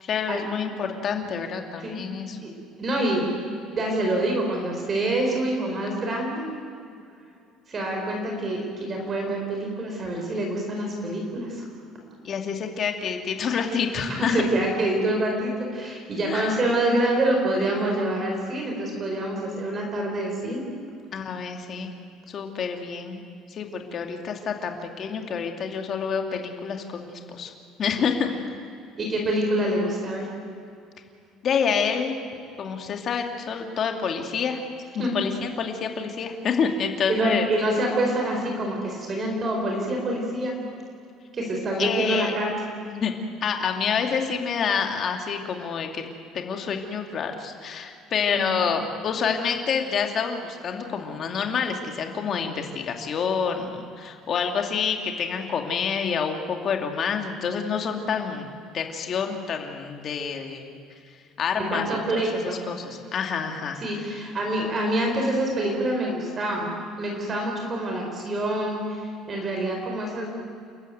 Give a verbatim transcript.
Claro, es muy importante, ¿verdad? Sí, También eso. y no, y ya se lo digo, cuando esté su hijo más grande, se va a dar cuenta que que ya puede ver películas, a ver si le gustan las películas. Y así se queda quietito un ratito. Se queda quedito un ratito, y ya cuando esté más grande lo podríamos llevar al cine, entonces podríamos hacer una tarde de cine. A ver, sí, súper bien. Sí, porque ahorita está tan pequeño que ahorita yo solo veo películas con mi esposo. ¿Y qué película le gusta ver? De ahí a él, como usted sabe, solo todo de policía. Policía, policía, policía. Y no Entonces, y no se acuestan así como que se sueñan todo, policía, policía, que se están metiendo a la eh, cárcel. a, a mí a veces sí me da así como de que tengo sueños raros. Pero usualmente ya estamos buscando como más normales, que sean como de investigación o, o algo así, que tengan comedia o un poco de romance. Entonces no son tan de acción, tan de De armas y tanto todas pleito. esas cosas. Ajá, ajá. Sí, a mí a mí antes esas películas me gustaban, me gustaba mucho como la acción, en realidad como esas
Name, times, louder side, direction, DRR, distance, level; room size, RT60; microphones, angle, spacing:
voice 1, 0.0-2.4 12.2-14.4 16.2-16.6 21.1-21.9 22.3-23.2 23.5-27.5 27.8-28.3 31.4-32.2 32.6-34.6 34.9-37.5 41.8-42.4 42.9-43.1 43.4-46.0 46.3-60.8 61.4-64.1, left 6 dB, 35° left, 3 dB, 2.6 m, -28 dB
voice 2, 2.8-3.3 3.7-6.4 7.7-11.6 14.1-20.7 29.0-30.3 35.0-35.1 37.1-40.6 41.3-42.5 48.3-48.6 61.6-62.6 63.8-66.7 67.0-70.3, right 1 dB, 25° right, 1 dB, 4.6 m, -26 dB
29.5 x 14.0 x 9.4 m, 2.5 s
cardioid pair, 155°, 0 cm